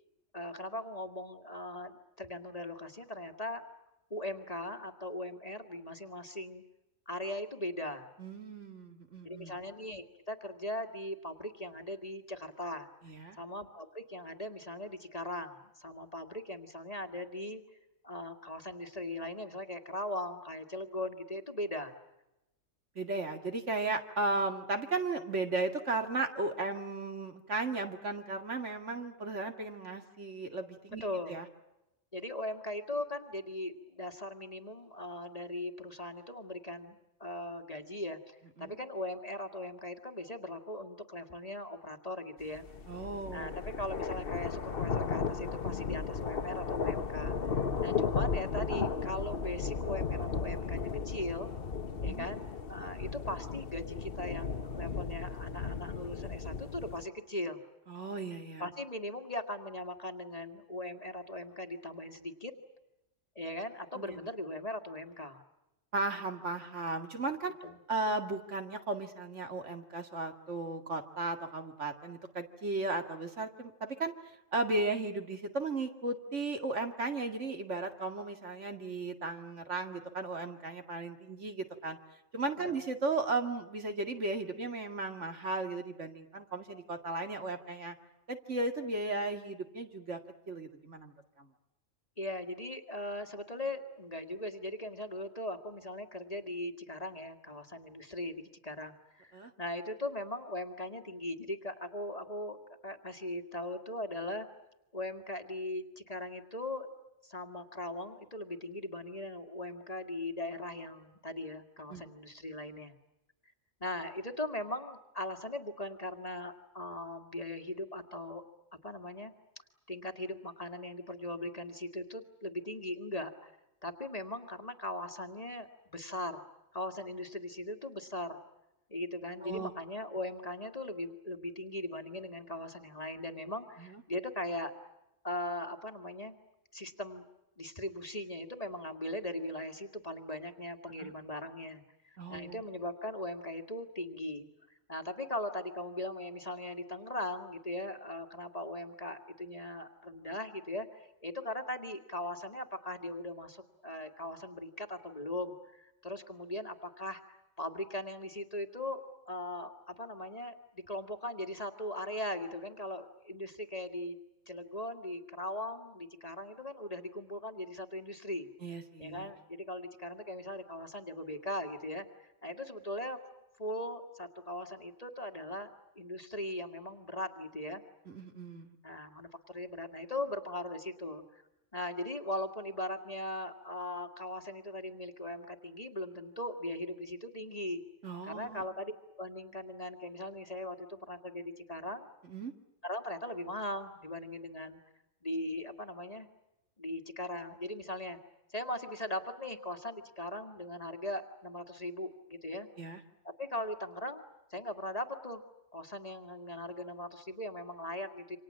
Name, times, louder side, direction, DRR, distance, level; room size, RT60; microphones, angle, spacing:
voice 1, 0.3-3.6 4.1-6.6 7.1-8.1 9.2-12.9 13.3-17.6 18.0-21.9 31.0-31.4 32.1-42.6 43.3-51.5 52.0-57.6 58.6-62.5 63.4-65.4 67.6-67.8 82.6-82.8 92.2-102.6 102.8-104.5 104.9-106.9 107.2-112.9 113.8-118.4 118.8-119.3 119.9-123.5 123.8-126.4 126.7-128.4 128.9-134.7 135.2-136.4 136.7-137.2 137.6-144.5 144.9-164.2 164.5-168.5 169.0-172.1 172.4-173.2 173.6-177.8 178.8-181.4 181.7-187.8 188.2-188.9 189.2-192.1 192.8-194.8 195.2-196.3 196.8-198.2 198.5-202.7 203.2-204.2 204.5-205.4 205.7-208.4, left 1 dB, 30° left, 6 dB, 1.9 m, -39 dB
voice 2, 8.2-9.6 13.0-13.4 23.0-31.5 38.6-38.8 42.9-43.5 52.0-52.3 57.9-58.7 64.0-64.2 65.9-67.5 67.9-74.1 74.5-82.0 82.3-88.0 88.3-90.2 90.5-91.1 91.4-91.5 99.3-99.5 111.9-112.0 129.4-129.7 133.8-134.0 141.0-141.1 142.2-142.6 168.6-169.3 178.1-178.7 188.0-188.7 192.3-192.5 202.8-203.0, right 3 dB, 60° right, 6 dB, 2.5 m, -35 dB
sound 1, 42.5-57.0, left 6 dB, 45° left, 1.2 m, -35 dB
28.0 x 26.0 x 7.4 m, 0.92 s
omnidirectional pair, 1.4 m